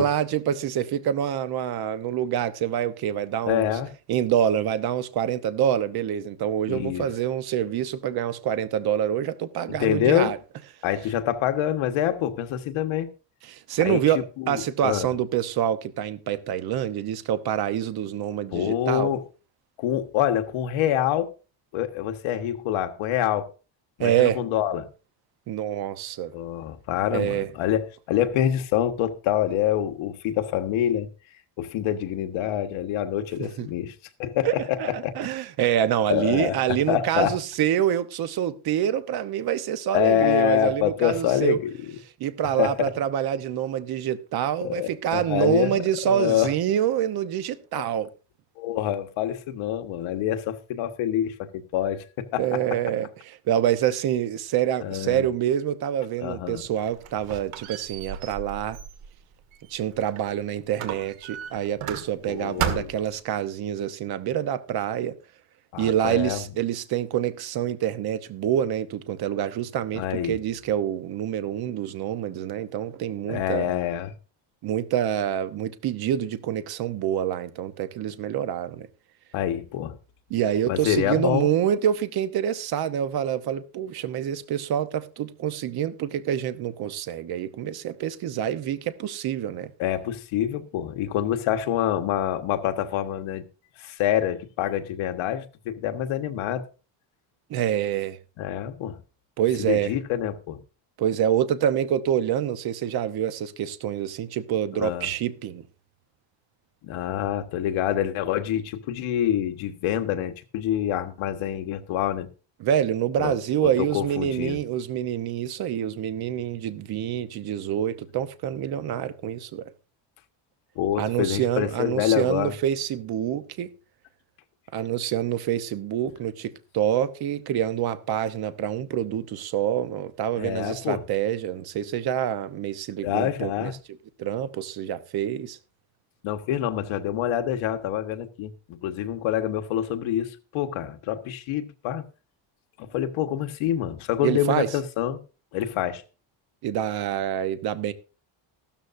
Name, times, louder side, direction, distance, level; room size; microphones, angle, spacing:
voice 1, 0.0-3.7 4.1-10.4 13.5-19.1 24.0-24.4 25.5-26.3 27.1-27.5 33.4-33.7 34.4-34.5 34.8-41.6 42.2-48.1 52.4-58.8 59.7-65.2 65.8-73.7 74.6-78.9 80.3-89.7 97.5-98.2 99.4-99.9 101.0-105.6 112.6-119.7 121.0-123.7 124.7-133.7 134.2-135.6 144.2-144.7 146.6-147.9, right 10 dB, 50° right, 1.0 m, -26 dB
voice 2, 3.5-3.9 6.7-7.1 9.7-10.3 10.8-13.1 13.8-14.0 14.4-15.1 18.5-19.2 19.8-21.3 21.7-23.5 24.0-24.9 26.3-31.1 31.6-33.9 34.2-35.1 36.1-36.5 36.9-37.4 39.9-41.7 42.6-42.9 44.6-46.5 48.6-52.6 54.8-55.3 56.2-56.6 62.2-62.9 65.7-66.4 69.9-70.4 73.3-74.1 79.3-80.0 80.7-81.5 89.8-93.4 93.8-96.7 98.4-99.0 99.6-100.6 104.8-105.1 106.8-112.3 113.2-114.6 120.7-122.5 130.4-131.0 133.0-133.7 136.2-142.0 142.8-145.2 145.5-146.0, left 11 dB, 70° left, 1.5 m, -26 dB
Squeak, 56.5-60.3 60.8-62.3 62.6-63.2, right 8 dB, 75° right, 2.1 m, -34 dB
15.0 x 13.0 x 2.7 m
cardioid pair, 160°, 50 cm